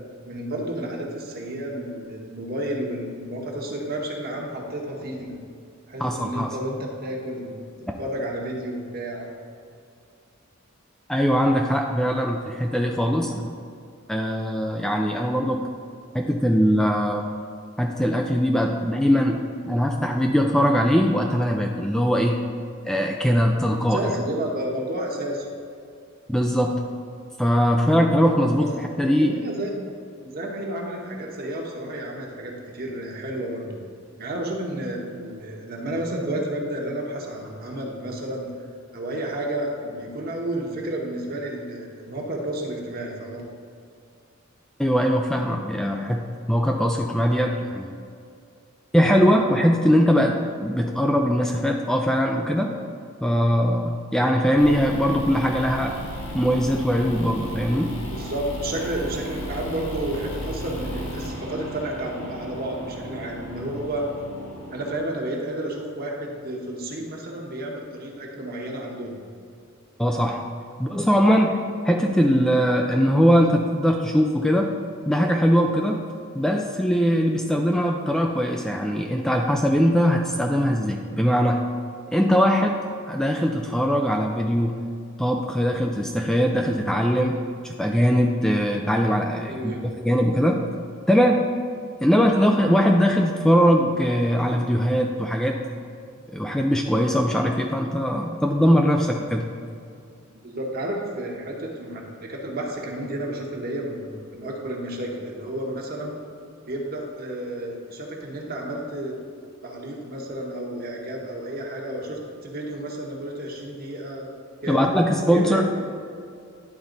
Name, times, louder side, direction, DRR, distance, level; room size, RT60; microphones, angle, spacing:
voice 1, 0.2-5.3 5.9-9.3 23.9-25.5 28.6-28.7 28.9-29.7 30.2-33.8 34.2-38.5 38.9-43.4 58.1-64.0 64.7-69.2 89.5-89.8 100.4-106.2 106.6-109.1 109.6-114.3 114.6-115.0 115.3-115.7, right 1 dB, 50° right, -1 dB, 1.2 m, -31 dB
voice 2, 6.0-6.5 11.1-13.5 14.1-15.6 16.1-17.2 17.8-22.4 22.9-24.0 26.3-26.8 27.4-29.3 44.8-47.9 48.9-52.8 53.2-56.0 56.3-58.0 70.0-70.4 70.8-74.7 75.1-76.0 76.3-81.6 82.1-84.8 85.2-87.4 87.6-89.8 90.0-90.6 91.1-91.5 92.0-95.6 96.3-99.5 114.7-115.6, equal, 5° left, 1 dB, 0.3 m, -21 dB
sound 1, 54.5-65.0, equal, 65° left, 1.7 m, -35 dB
10.5 x 4.1 x 3.9 m, 2.4 s
head